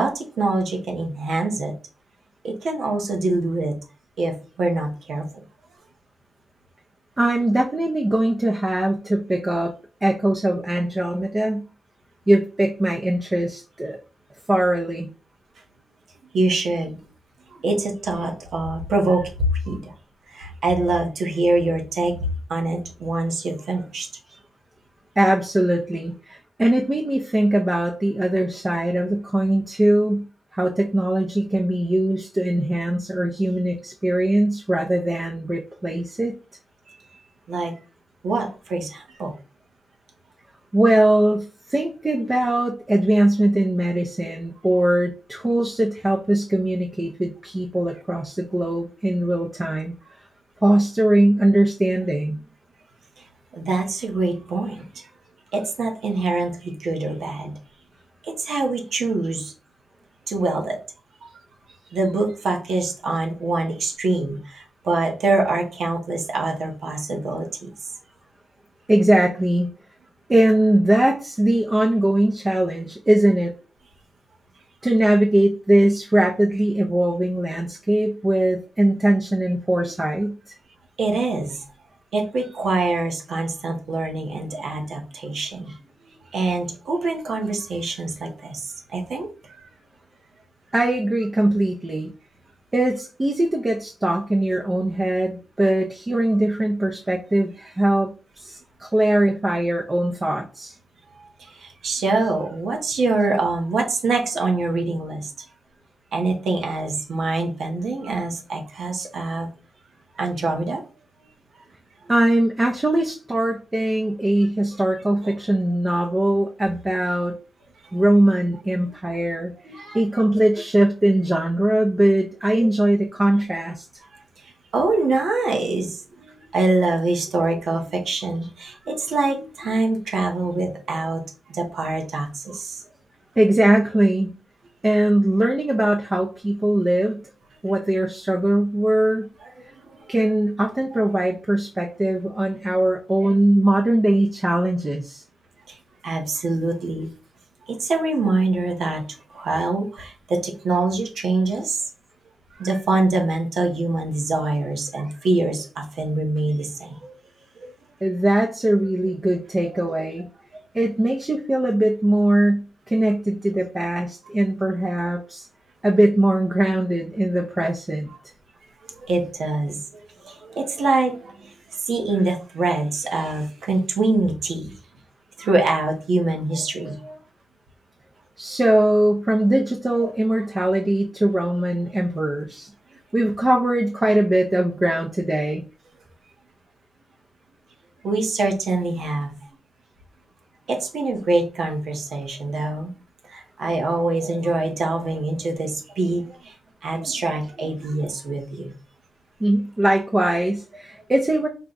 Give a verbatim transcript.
While technology can enhance it, it can also dilute it if we're not careful. I'm definitely going to have to pick up Echoes of Andromeda. You've piqued my interest uh, thoroughly. You should. It's a thought uh, provoking read. I'd love to hear your take on it once you've finished. Absolutely. And it made me think about the other side of the coin, too, how technology can be used to enhance our human experience rather than replace it. Like what, for example? Well, think about advancement in medicine or tools that help us communicate with people across the globe in real time, fostering understanding. That's a great point. It's not inherently good or bad. It's how we choose to wield it. The book focused on one extreme, but there are countless other possibilities. Exactly. And that's the ongoing challenge, isn't it? To navigate this rapidly evolving landscape with intention and foresight. It is. It requires constant learning and adaptation. And open conversations like this, I think. I agree completely. It's easy to get stuck in your own head, but hearing different perspective helps clarify your own thoughts. So, what's your um, what's next on your reading list? Anything as mind bending as Echoes of Andromeda? I'm actually starting a historical fiction novel about Roman Empire, a complete shift in genre, but I enjoy the contrast. Oh, nice! I love historical fiction. It's like time travel without the paradoxes. Exactly. And learning about how people lived, what their struggles were, can often provide perspective on our own modern day challenges. Absolutely. It's a reminder that while the technology changes, the fundamental human desires and fears often remain the same. That's a really good takeaway. It makes you feel a bit more connected to the past and perhaps a bit more grounded in the present. It does. It's like seeing the threads of continuity throughout human history. So, from digital immortality to Roman emperors, we've covered quite a bit of ground today. We certainly have. It's been a great conversation, though. I always enjoy delving into these big, abstract ideas with you. Mhm. Likewise, it's a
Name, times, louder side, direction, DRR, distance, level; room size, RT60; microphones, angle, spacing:
voice 1, 0.0-1.7 2.4-3.7 4.2-5.3 16.3-17.0 17.5-19.9 20.3-24.1 36.9-37.0 37.5-37.7 38.2-39.3 53.2-53.3 53.5-55.1 55.5-57.5 58.2-59.5 60.3-60.8 61.2-61.3 61.9-67.9 79.8-79.9 81.0-81.6 82.1-85.7 86.3-89.7 101.2-105.5 106.1-109.5 110.2-110.8 115.2-115.3 119.6-120.0 122.5-122.7 124.4-132.8 139.4-139.5 139.8-140.1 140.9-141.0 143.2-143.3 145.7-145.8 146.0-147.1 147.7-149.0 149.3-151.8 152.5-157.1 157.6-157.7 168.9-174.7 175.4-177.2 188.0-189.4 190.7-192.9 193.3-196.5 196.8-198.7, right 2 dB, 85° right, 2 dB, 1.1 m, -24 dB
voice 2, 7.2-9.7 10.0-11.6 12.3-14.0 14.5-15.1 25.2-30.3 30.5-36.3 40.7-49.9 50.6-52.4 68.9-69.7 70.3-73.5 74.8-80.5 90.7-92.1 92.7-100.7 112.1-117.3 117.9-123.8 133.4-134.3 134.8-137.2 137.6-139.3 140.1-145.2 158.0-160.3 160.7-165.5 165.8-168.1 178.4-182.7 183.1-185.6 199.4-201.5, right 1 dB, 25° right, 1 dB, 0.5 m, -21 dB
4.7 x 2.2 x 3.9 m, 0.35 s
cardioid pair, 95°, 0 cm